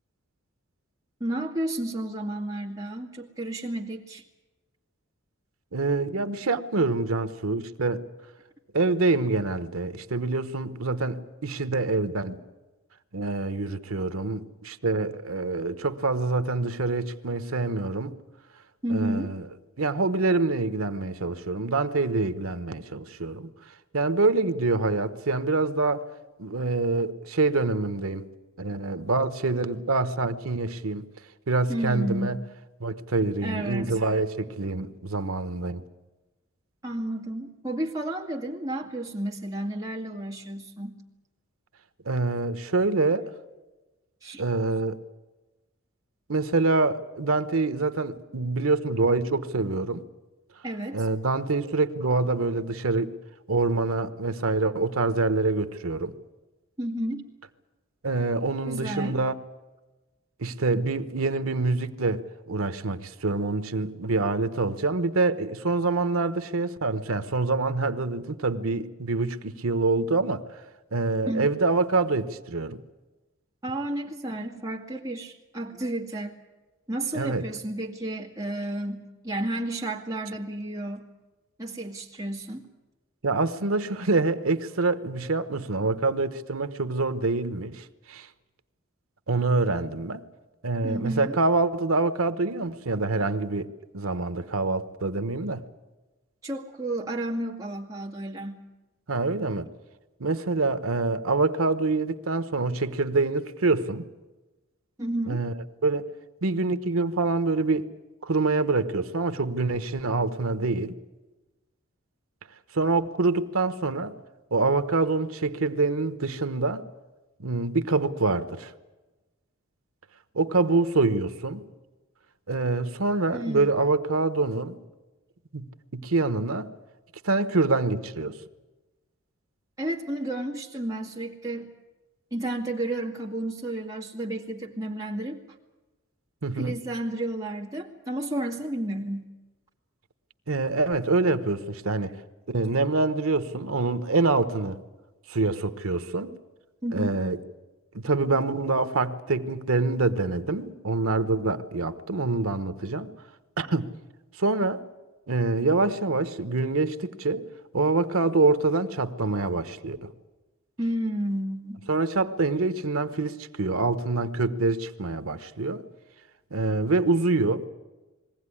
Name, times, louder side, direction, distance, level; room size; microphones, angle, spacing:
voice 1, 1.2-4.2 18.8-19.4 31.7-32.4 33.4-34.0 36.8-41.0 44.2-44.4 50.6-51.0 56.8-57.3 58.7-59.2 71.2-71.5 73.6-76.3 76.9-81.1 81.6-82.7 90.8-91.4 96.4-98.6 105.0-105.4 123.3-123.7 129.8-131.7 132.3-135.4 136.5-139.3 146.8-147.2 160.8-161.8, right 1 dB, 15° right, 2.2 m, -31 dB
voice 2, 5.7-8.0 8.7-12.4 13.1-18.1 18.9-19.4 19.8-23.5 23.9-26.1 26.4-28.3 28.6-31.1 31.5-32.4 32.8-35.8 42.0-43.3 44.4-45.0 46.3-50.0 50.9-53.1 53.5-56.1 58.0-59.3 60.4-70.6 70.9-72.8 77.1-77.4 83.2-88.3 89.3-90.2 90.6-93.7 93.9-95.6 99.1-99.7 100.2-104.0 105.2-106.1 106.4-107.9 108.2-110.9 112.7-114.2 114.5-116.8 117.4-118.7 120.3-121.7 122.5-124.8 125.5-125.7 125.9-126.7 127.2-128.4 136.4-136.8 140.5-142.2 142.5-144.8 145.3-146.3 146.9-147.4 147.9-153.1 153.6-153.9 154.4-154.8 155.3-157.4 157.7-160.1 161.9-165.8 166.5-167.6, right 3 dB, 75° right, 1.0 m, -26 dB
22.0 x 16.0 x 9.9 m
head